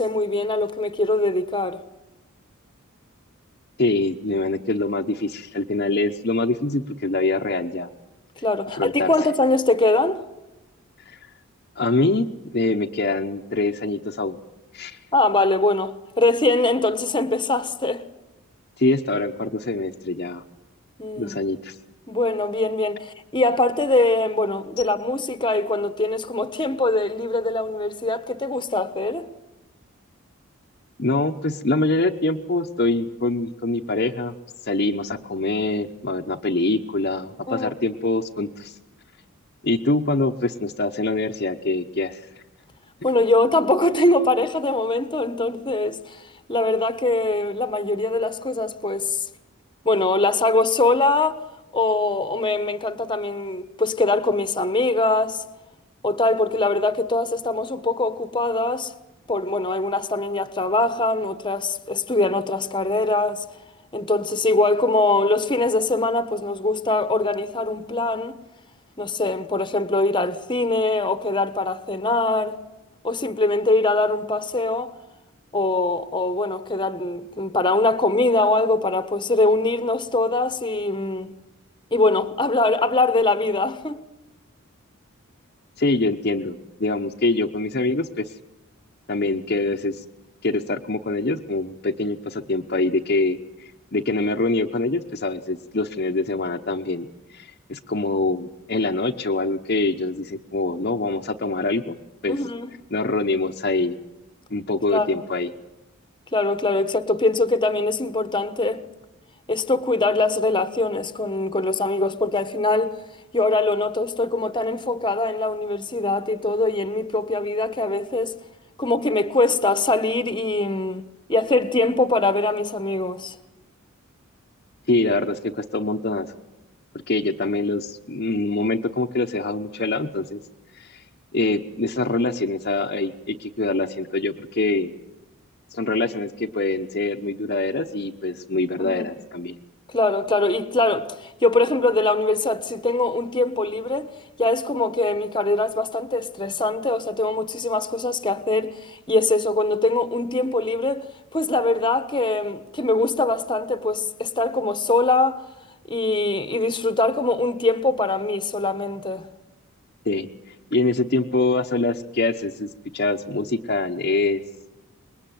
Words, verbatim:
sé muy bien a lo que me quiero dedicar. Sí, me imagino que es lo más difícil. Al final es lo más difícil porque es la vida real ya, Claro. ¿A ti afrontarse. cuántos años te quedan? A mí eh, me quedan tres añitos aún. Ah, vale, bueno. Recién entonces empezaste. Sí, hasta ahora en cuarto semestre ya, dos Mm, añitos. bueno, bien, bien. Y aparte de, bueno, de la música y cuando tienes como tiempo de, libre de la universidad, ¿qué te gusta hacer? No, pues la mayoría del tiempo estoy con, con mi pareja, salimos a comer, a ver una película, a pasar Mm. tiempos juntos. ¿Y tú cuando pues no estás en la universidad, qué, qué haces? Bueno, yo tampoco tengo pareja de momento, entonces la verdad que la mayoría de las cosas, pues, bueno, las hago sola o, o me, me encanta también, pues, quedar con mis amigas o tal, porque la verdad que todas estamos un poco ocupadas, por, bueno, algunas también ya trabajan, otras estudian otras carreras, entonces igual como los fines de semana, pues nos gusta organizar un plan, no sé, por ejemplo, ir al cine o quedar para cenar o simplemente ir a dar un paseo o, o, bueno, quedar para una comida o algo para pues reunirnos todas y, y bueno, hablar, hablar de la vida. Sí, yo entiendo. Digamos que yo con mis amigos, pues también que a veces quiero estar como con ellos, como un pequeño pasatiempo ahí de que, de que no me he reunido con ellos, pues a veces los fines de semana también es como en la noche o algo que ellos dicen como, no, vamos a tomar algo, pues Ujú. nos reunimos ahí un poco de tiempo Claro. ahí. Claro, claro, exacto. Pienso que también es importante esto, cuidar las relaciones con, con los amigos, porque al final yo ahora lo noto, estoy como tan enfocada en la universidad y todo y en mi propia vida que a veces como que me cuesta salir y, y hacer tiempo para ver a mis amigos. Sí, la verdad es que cuesta un montonazo, porque yo también los, un momento como que los he dejado mucho de lado, entonces eh, esas relaciones ah, hay, hay que cuidarlas, siento yo, porque son relaciones que pueden ser muy duraderas y pues muy Ujú. verdaderas también. Claro, claro, y claro, yo por ejemplo de la universidad, si tengo un tiempo libre, ya es como que mi carrera es bastante estresante, o sea, tengo muchísimas cosas que hacer y es eso, cuando tengo un tiempo libre, pues la verdad que, que me gusta bastante pues estar como sola y, y disfrutar como un tiempo para mí solamente. Sí. Y en ese tiempo a solas, ¿qué haces? ¿Escuchas música? ¿Lees?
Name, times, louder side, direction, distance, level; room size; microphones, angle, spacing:
voice 1, 0.0-1.8 8.4-10.2 15.1-18.0 21.0-21.4 22.1-29.3 37.5-37.7 43.0-46.2 46.5-49.2 49.8-51.4 51.7-55.4 56.0-58.9 59.3-63.4 63.9-68.4 69.0-72.5 73.0-74.9 75.5-81.3 81.9-84.0 102.3-102.7 104.9-105.3 106.3-108.8 109.5-112.9 113.3-118.3 118.8-121.0 121.3-123.4 138.8-139.0 139.9-144.1 144.4-151.0 151.3-155.4 155.9-159.3, left 2 dB, 20° left, 1.2 m, -22 dB
voice 2, 3.8-7.9 8.8-9.1 11.1-11.2 11.8-12.3 12.5-14.4 14.7-15.0 18.8-20.4 21.2-21.7 31.0-34.3 34.6-38.8 39.6-42.3 85.8-88.3 89.1-90.0 90.4-102.0 102.2-102.4 102.9-104.0 104.5-105.5 124.9-126.3 127.1-130.4 130.7-131.0 131.3-134.9 135.7-139.6 160.0-160.3 160.7-164.4, left 2 dB, 45° left, 1.0 m, -24 dB
27.0 x 22.0 x 9.2 m
head